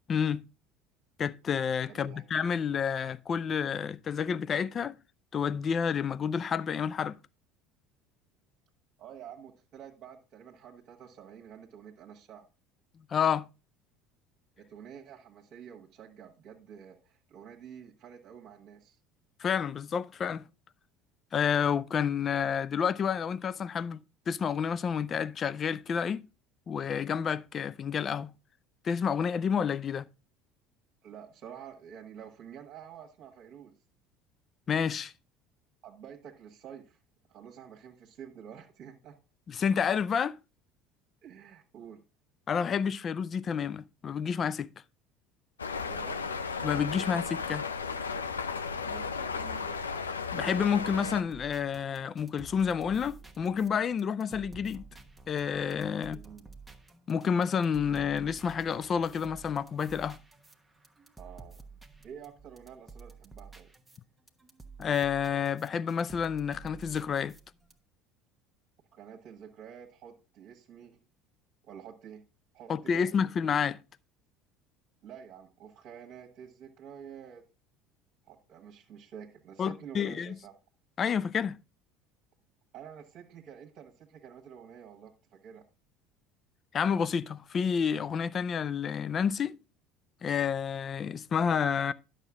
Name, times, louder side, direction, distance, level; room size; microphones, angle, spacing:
voice 1, 0.1-0.4 1.2-5.0 5.3-7.2 13.1-13.5 19.4-20.4 21.3-24.0 24.3-26.3 26.7-28.3 28.8-30.1 34.7-35.1 39.5-40.4 42.5-44.7 46.6-47.7 50.3-54.8 55.3-56.2 57.1-60.2 64.8-67.4 72.7-73.8 79.6-80.4 81.0-81.6 86.7-89.6 90.2-91.9, left 7 dB, 35° left, 0.5 m, -29 dB
voice 2, 1.8-2.2 9.0-12.5 14.6-19.0 31.0-33.8 35.8-37.0 37.3-39.2 41.2-42.0 45.9-46.4 48.8-49.8 56.1-56.5 61.2-61.6 62.0-63.7 68.9-71.0 71.6-72.2 72.5-73.3 75.0-77.4 78.3-80.5 82.7-85.6, right 8 dB, 50° right, 1.4 m, -49 dB
sound 1, 45.6-51.2, left 5 dB, 85° left, 0.6 m, -34 dB
Alien Dream, 51.3-64.0 64.3-67.7, right 4 dB, 10° right, 1.1 m, -52 dB
10.5 x 6.6 x 3.6 m
figure-of-eight pair, 65°, 0 cm